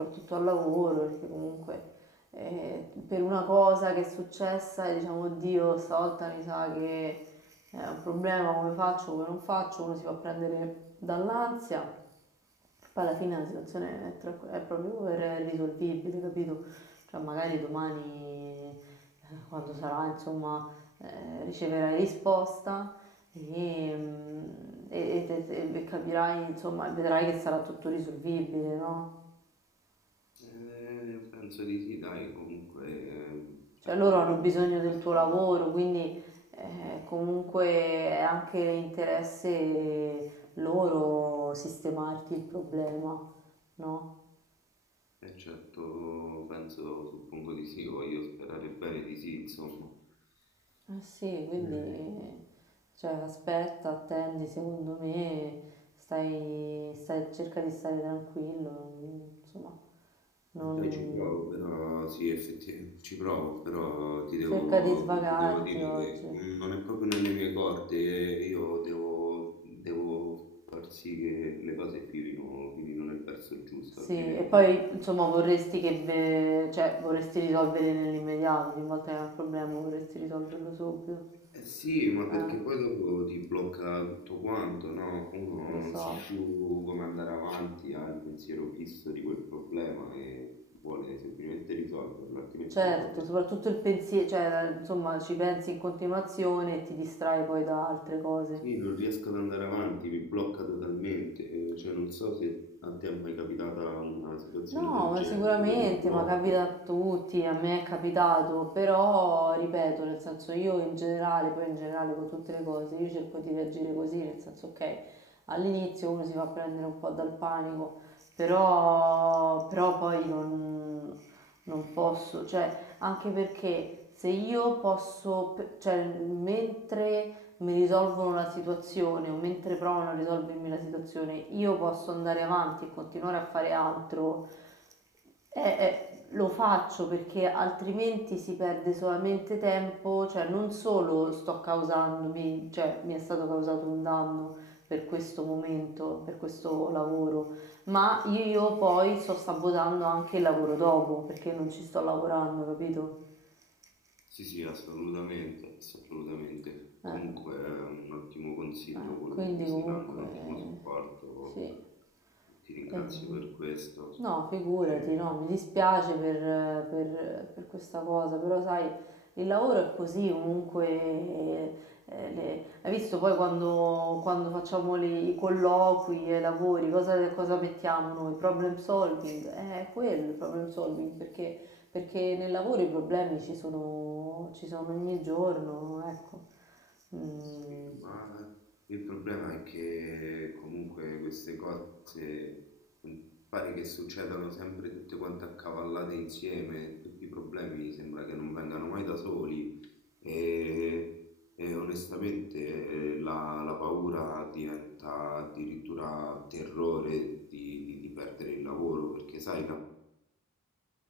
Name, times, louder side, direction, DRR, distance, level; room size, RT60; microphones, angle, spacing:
voice 1, 0.0-1.8 2.3-7.2 7.7-10.7 11.0-11.9 13.0-18.7 19.2-20.6 21.0-22.9 23.3-24.6 24.9-29.1 33.9-36.1 36.5-43.2 43.8-44.0 50.9-52.4 53.0-55.6 56.1-59.7 60.5-61.3 64.5-66.4 74.1-81.2 82.3-82.5 85.7-86.2 92.7-98.6 104.7-114.4 114.8-115.0 115.5-117.9 118.4-123.9 124.2-127.3 127.6-134.8 135.5-136.0 136.3-153.1 157.0-157.2 158.9-160.8 161.6-161.8 162.9-163.4 164.2-167.5 167.7-168.9 169.4-186.2 187.1-188.0, right 2 dB, 15° right, 3 dB, 0.3 m, -30 dB
voice 2, 30.4-33.5 34.0-34.4 35.1-35.4 45.2-49.9 51.6-51.9 60.6-65.0 65.4-70.4 70.7-74.4 81.5-90.5 90.8-93.1 98.6-102.6 102.8-106.5 154.3-155.5 155.8-156.8 157.1-161.5 162.6-164.1 164.8-165.2 187.4-188.5 188.9-191.8 192.1-192.5 193.0-193.2 193.5-199.7 200.2-201.1 201.6-209.8, left 2 dB, 90° left, 4 dB, 0.6 m, -36 dB
3.0 x 2.8 x 3.5 m, 0.80 s
head